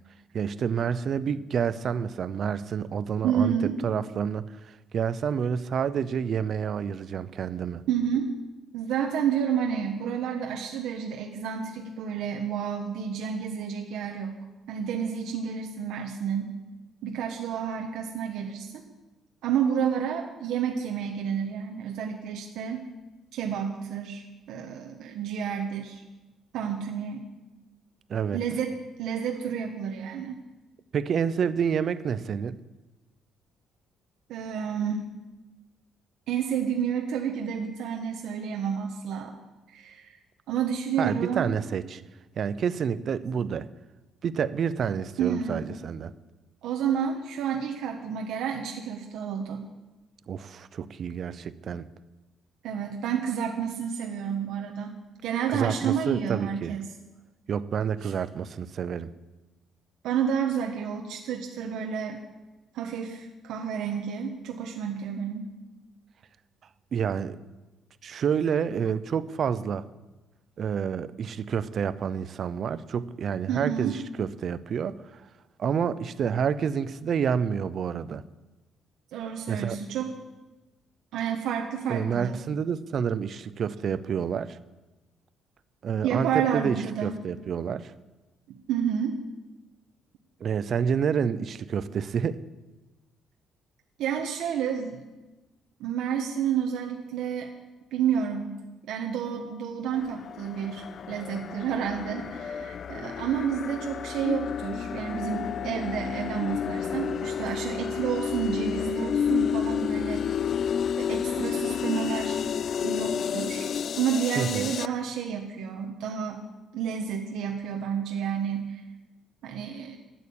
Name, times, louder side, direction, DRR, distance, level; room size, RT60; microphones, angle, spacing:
voice 1, 0.3-3.5 3.8-7.8 28.1-28.4 30.9-32.6 41.0-42.0 42.4-43.7 44.2-46.1 50.3-51.9 55.5-56.7 57.5-59.1 66.9-67.4 68.0-69.8 70.6-75.2 75.6-78.2 79.5-79.8 81.9-84.6 85.8-87.9 90.4-92.4 114.4-114.7, right 7 dB, 50° right, 15 dB, 0.7 m, -28 dB
voice 2, 3.2-3.8 7.9-8.3 8.7-14.4 14.7-16.5 17.0-18.7 19.4-22.8 23.3-26.0 26.5-27.2 28.3-30.4 34.3-35.0 36.3-39.3 39.7-40.2 40.5-41.4 41.7-41.8 45.2-45.7 46.6-49.6 52.6-54.9 55.2-56.9 58.0-58.1 60.0-62.2 62.7-65.5 73.5-74.0 79.1-80.1 81.1-82.4 86.0-87.2 88.5-89.2 94.0-95.0 95.8-97.5 97.9-98.5 98.9-110.2 111.0-112.4 112.8-113.7 114.0-116.4 116.7-118.8 119.4-120.0, right 8 dB, 80° right, 2 dB, 1.3 m, -30 dB
sound 1, 99.9-114.9, left 7 dB, 50° left, 0.4 m, -30 dB
13.0 x 9.2 x 8.5 m, 1.1 s
cardioid pair, 135°, 0 cm